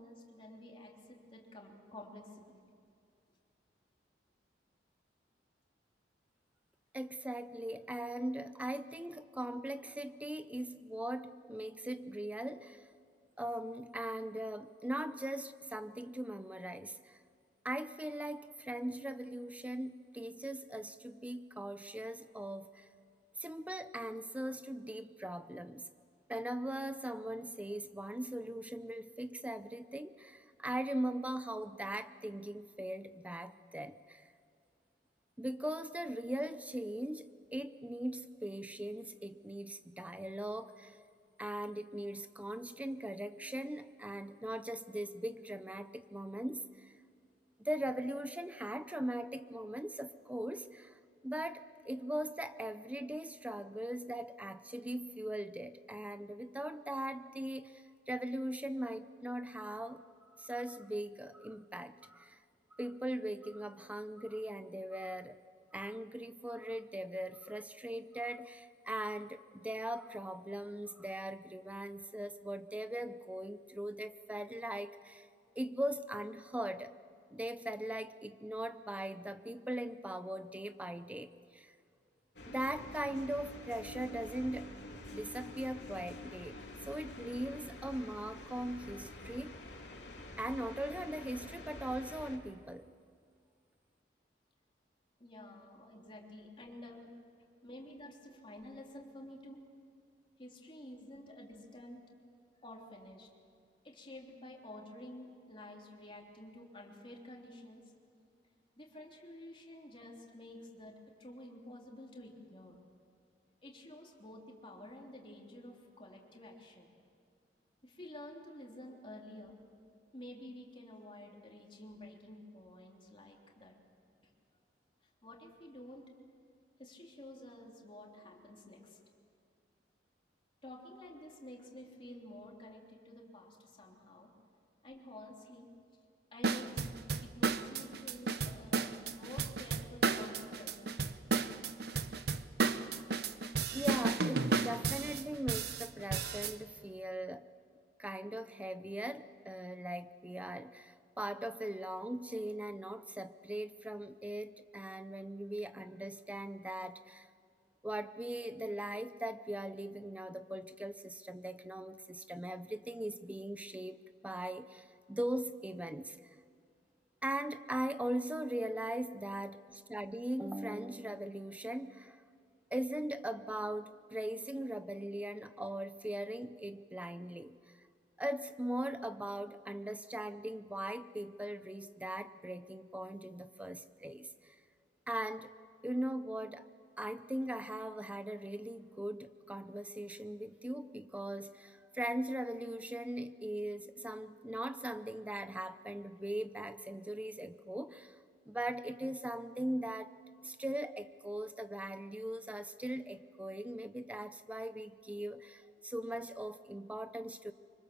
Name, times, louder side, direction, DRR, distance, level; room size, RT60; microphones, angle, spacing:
voice 1, 0.0-2.6 95.2-97.1 97.6-99.6 100.4-102.0 102.5-103.3 103.8-107.8 108.8-112.8 113.6-116.9 117.8-119.5 120.1-123.8 125.0-126.1 126.8-129.1 130.6-134.3 134.8-135.7 136.3-136.9 137.2-141.1, left 1 dB, 30° left, -1 dB, 3.4 m, -51 dB
voice 2, 6.9-12.9 13.4-17.1 17.6-22.9 23.4-25.9 26.3-34.3 35.4-41.0 41.4-46.9 47.6-60.0 60.4-62.4 62.7-65.4 65.7-75.3 75.6-76.9 77.3-81.7 82.5-84.7 85.1-86.6 86.8-89.6 90.4-92.9 143.7-147.5 148.0-157.3 157.8-166.2 167.2-172.2 172.7-177.6 178.2-184.6 185.1-185.5 185.8-186.7 187.0-198.1 198.5-200.1 200.4-207.5, right 1 dB, 10° right, 12 dB, 0.6 m, -40 dB
sound 1, 82.4-92.4, left 1 dB, 75° left, 3.2 m, -48 dB
sound 2, 136.4-146.6, right 4 dB, 65° right, 0.9 m, -33 dB
25.5 x 24.5 x 7.1 m, 2.2 s
head